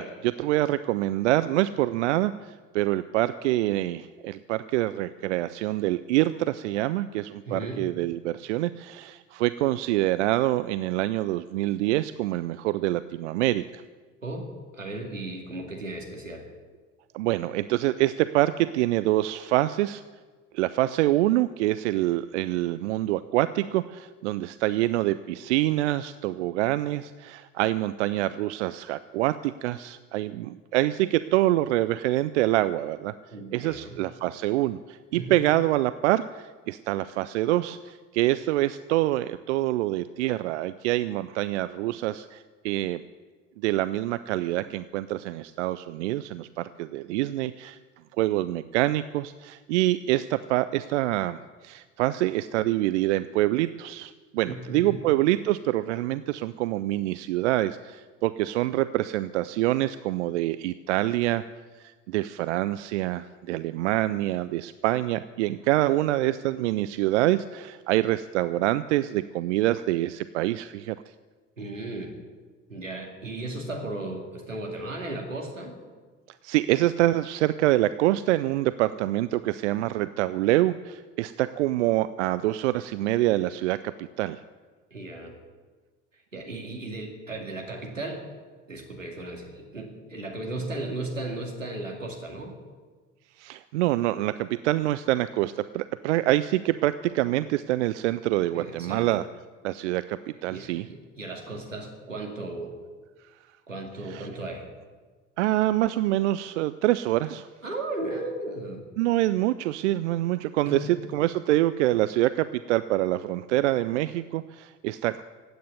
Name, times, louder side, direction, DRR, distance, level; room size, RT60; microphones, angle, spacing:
voice 1, 0.0-13.8 17.1-20.0 20.5-33.1 33.5-43.0 43.6-47.8 48.2-61.4 61.8-71.0 76.4-84.4 93.4-99.3 99.6-100.9 104.1-104.3 105.4-107.5 109.0-115.2, right 15 dB, 65° right, 15 dB, 0.5 m, -26 dB
voice 2, 7.4-7.8 14.2-16.5 33.3-34.0 35.1-35.4 54.4-55.0 71.6-72.2 72.7-75.8 84.9-85.4 86.3-88.2 88.7-92.6 98.5-99.1 100.5-102.8 103.7-104.7 107.6-108.9 110.6-111.0, right 2 dB, 85° right, 1 dB, 2.3 m, -35 dB
16.0 x 9.4 x 9.4 m, 1.4 s
figure-of-eight pair, 60°, 37 cm